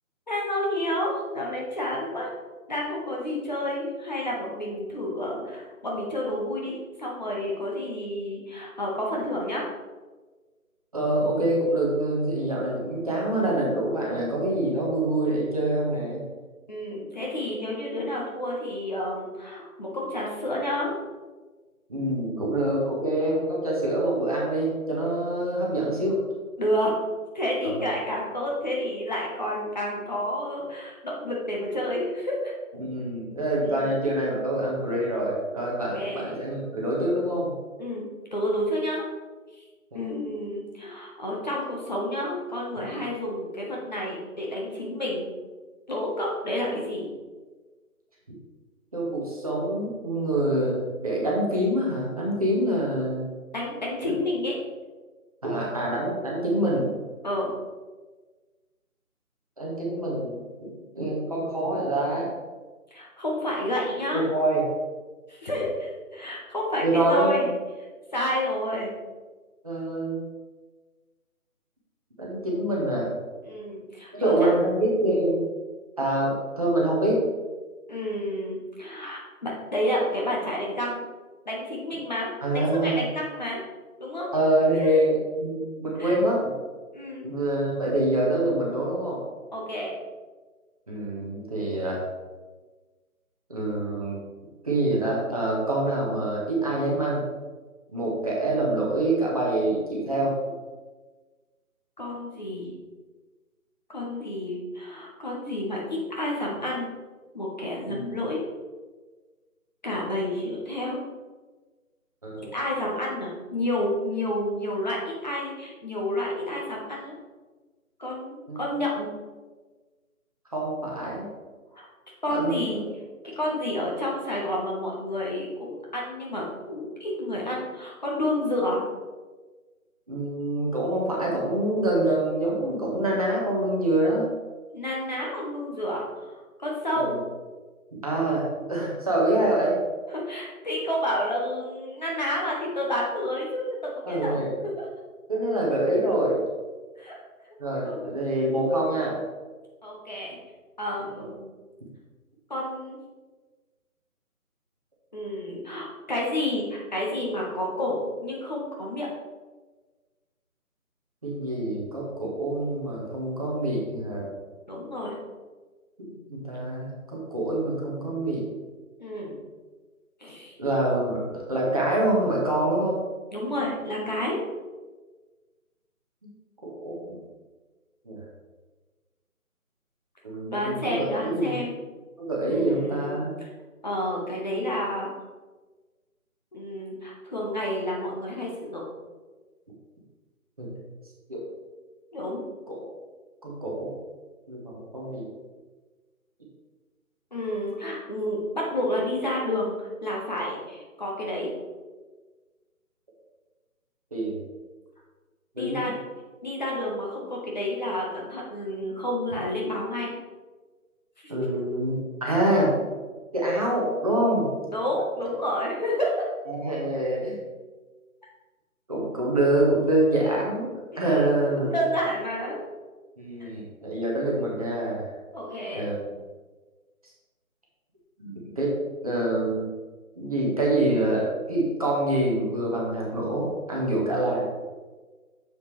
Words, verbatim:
Em không hiểu, dạo này chán quá. Đang không có gì chơi, hay là bọn mình thử ờ, bọn mình chơi đố vui đi, xong rồi có gì thì ờ, có phần thưởng nhá. Ờ, ok cũng được. Ừ, thì dạo này cũng chán quá, đang định rủ bạn là có cái gì đó vui vui để chơi không nè. Ừ, thế thì nếu như đứa nào thua thì ờm, một cốc trà sữa nhá. Ừ, cũng được, ok. Một cốc trà sữa, một bữa ăn đi cho nó hấp dẫn xíu. Được, thế thì Ok. lại càng tốt, thế thì lại còn càng có động lực để mà chơi. Ừ, thế là coi như trưa nay bạn có bữa ăn free rồi. Rồi bạn bạn Ok, sẽ là người đối trước đúng không? ừ, tớ đố trước nhá. Ừ. Ừm, ở trong cuộc sống nhá, con người hay dùng cái vật này để đánh chính mình. Đố cậu đấy là cái gì? Trong cuộc sống người để đánh phím á hả? Đánh phím là Đánh đánh chính mình ấy. à à đánh đánh chính mình. Ờ, Đánh chính mình. Ừ, khó khó vậy ta. không phải gậy nhá, Cái roi. không phải Cái cái roi á. roi. Sai rồi. Ờ, đánh chính mình à. Ừ, Ví dụ chốt chắc. mình hay biết game. À thôi mình không biết. Ừ, bạn- đấy là cái bàn chải đánh răng. Đánh chính mình mà, đánh suốt ngày À, đánh răng mà, đúng không? ờ thì mình quên mất. Ừ, Ừ, vậy thì giờ tới tụi mình đố đúng không? ok. Ừ, thì à, ừ, cái gì ta. Ờ, con nào mà ít ai dám ăn, một kẻ làm lỗi cả bầy chịu theo. Con gì? Con gì? Con gì mà ít ai dám ăn? Một kẻ Ừ. lầm lỗi, cả bầy chịu theo. Ít Ừ. ai dám ăn à? Nhiều nhiều nhiều loại ít ai, nhiều loại ít ai dám ăn lắm. Con Ừ. con nhộng. Không phải. Cái con Bạn gì? Cái con gì ở trong Sài Gòn mà mọi người cũng ăn nhưng mà cũng ít người ăn? Con đương dừa. ừ, cũng không phải, cũng gần gần giống, cũng na ná con đương dừa đó. Na ná con đương dừa. Con sâu. Ừ. À sao bạn biết hay vậy? Thì cô bảo là na ná mà, thì tớ đoán bừa đấy chứ, chứ tớ có biết Ừ đâu. thì cái đó là gợi ý rồi. Rồi Ừ, vậy thì một không nha. ok. Ờm, con ừm, cái gì cái gì mà có cổ nhưng không có miệng? Cái gì có cổ nhưng mà không có miệng hả? Đúng rồi. Người ta có cổ nhưng mà không có miệng. Ừ, Là là cái đúng không, không phải con đúng không? đúng rồi, là cái. Cổ. Đoán Ừm, có xem, gợi đoán ý gì không? xem. Có gợi ý gì không Ừm, ta? ờ, cái đấy là ừm, thường ngày là mọi người hay sử dụng. Ừ, sử dụng. Đúng. Cổ. Có cổ nhưng mà không có miệng. Ừm, ừm, bắt buộc là đi ra đường là phải có cái đấy. Tiền. đi ra Ví. Đi ra đường mà không có cái đấy là cẩn thận, ừm, không là lên báo ngay. Ừm, à cái áo đúng không? Đúng, đúng rồi. À, cũng cũng được, cũng đơn giản. Ừm, cũng đơn giản mà. Ừ, bây giờ tới lượt mình nha. Ok. Ờ, cái ờ, gì cái gì ờ, cái con gì vừa bằng hạt nổ ăn dụ cả làng.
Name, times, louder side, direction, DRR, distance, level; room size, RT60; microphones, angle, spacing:
voice 1, 0.3-2.3 2.7-9.7 16.7-21.0 26.6-26.9 27.3-32.5 33.6-33.9 35.9-36.3 37.8-39.1 39.9-45.2 45.9-47.1 53.5-54.6 57.2-57.5 62.9-64.2 65.3-67.5 68.1-68.9 73.4-74.5 77.9-81.0 81.4-83.6 84.0-84.3 84.8-84.9 86.0-86.1 86.9-87.2 89.5-89.9 102.0-102.7 103.9-106.9 107.3-108.4 109.8-111.0 112.4-117.1 118.0-119.1 121.7-121.9 122.2-122.8 123.4-128.8 134.7-137.2 140.1-144.9 147.0-147.2 147.8-148.2 149.8-150.4 150.8-151.5 152.5-153.0 155.1-159.1 164.7-165.2 169.0-169.4 170.2-170.5 173.3-174.4 180.5-181.8 182.5-183.2 183.8-185.1 186.5-188.8 192.1-192.4 197.3-201.5 205.6-205.9 206.4-210.1 211.2-211.5 214.7-216.3 220.1-220.4 220.9-222.6 223.4-223.5 225.3-225.8, left 1 dB, 30° left, -3 dB, 1.1 m, -30 dB
voice 2, 10.9-16.2 21.9-26.2 27.6-27.8 32.7-37.5 39.9-40.1 48.9-53.2 54.0-54.1 55.4-56.9 59.6-62.3 64.1-64.6 66.8-67.5 69.6-70.3 72.2-73.1 74.1-75.5 76.0-77.2 82.4-83.1 84.3-86.4 87.2-89.2 90.9-92.0 93.5-94.2 94.6-97.2 97.9-100.4 107.9-108.2 112.2-112.5 118.5-118.6 120.5-121.3 122.3-122.8 130.1-134.3 136.9-137.2 137.9-139.8 144.0-144.6 145.3-146.4 147.6-149.1 151.2-151.3 161.2-164.3 166.1-168.4 170.6-173.0 176.6-177.2 178.0-178.2 180.2-181.5 182.2-183.3 190.6-190.7 191.3-191.4 193.4-194.0 194.5-195.3 204.1-204.5 205.5-205.9 211.3-211.9 212.2-212.8 213.3-214.6 216.5-217.4 218.9-220.7 221.0-221.8 223.2-225.1 225.7-225.9 228.2-228.7 229.0-229.7 230.1-234.5, right 1 dB, 25° right, -4 dB, 1.2 m, -26 dB
7.1 x 6.5 x 3.2 m, 1.3 s
figure-of-eight pair, 165°, 43 cm